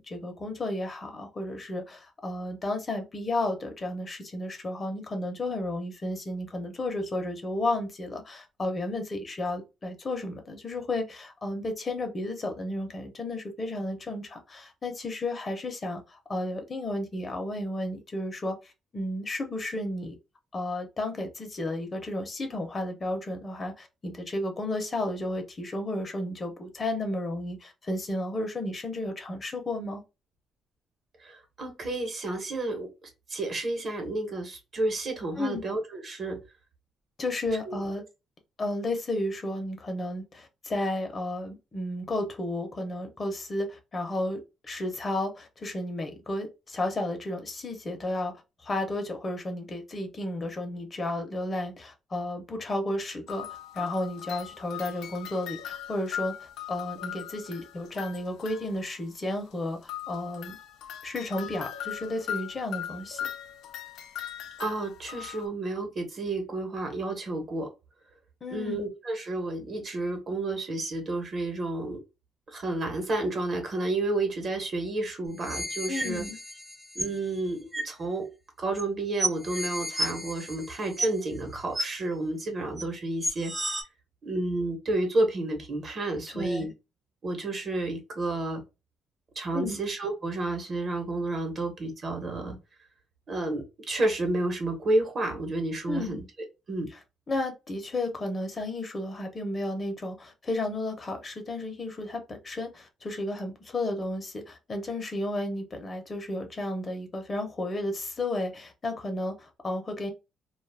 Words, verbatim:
这个工作也好，或者是呃当下必要的这样的事情的时候，你可能就很容易分心，你可能做着做着就忘记了，呃，原本自己是要来做什么的，就是会嗯、呃被牵着鼻子走的那种感觉，真的是非常的正常。那其实还是想呃有另一个问题也要问一问你，就是说，嗯，是不是你呃，当给自己了一个这种系统化的标准的话，你的这个工作效率就会提升，或者说你就不再那么容易分心了，或者说你甚至有尝试过吗？啊，可以详细的解释一下那个就是系统化的嗯。标准是就是呃呃，类似于说你可能在呃嗯构图，可能构思，然后实操，就是你每一个小小的这种细节都要花多久，或者说你给自己定一个说你只要浏览呃不超过十个，然后你就要去投入到这个工作里，或者说呃你给自己有这样的一个规定的时间和呃日程表，就是类似于这样的东西。哦，确实我没有给自己规划要求过。嗯，嗯。确实我一直工作学习都是一种很懒散状态，可能因为我一直在学艺术吧，就是，嗯。嗯，从高中毕业我都没有参加过什么太正经的考试，我们基本上都是一些，嗯，对于作品的评判，所以对。我就是一个长嗯。期生活上、学习上、工作上都比较的，嗯，确实没有什么规划，我觉得你说的嗯。很对，嗯。那的确可能像艺术的话，并没有那种非常多的考试，但是艺术它本身就是一个很不错的东西。那正是因为你本来就是有这样的一个非常活跃的思维，那可能呃会给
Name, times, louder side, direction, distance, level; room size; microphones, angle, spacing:
voice 1, 0.0-20.1 20.5-30.0 35.4-35.6 37.2-38.0 38.6-48.3 48.6-53.5 53.7-60.6 61.0-63.2 68.4-68.8 75.9-76.4 86.3-86.7 89.5-89.8 95.9-96.2 97.3-110.1, left 1 dB, 35° left, 0.7 m, -33 dB
voice 2, 31.2-32.9 33.3-36.4 37.7-37.8 64.6-67.7 68.5-72.0 72.5-76.3 76.9-78.3 78.6-83.5 84.2-86.7 87.2-88.6 89.3-92.6 93.3-96.2 96.7-96.9, right 2 dB, 50° right, 1.0 m, -30 dB
sound 1, 53.3-58.9 59.8-65.5, left 10 dB, 80° left, 0.3 m, -39 dB
sound 2, 75.3-77.2 77.7-77.9 78.8-78.9 79.2-81.4 81.7-81.8 82.8-82.9 83.2-83.8, right 1 dB, 15° right, 0.7 m, -32 dB
2.3 x 2.1 x 3.3 m
cardioid pair, 80°, 0 cm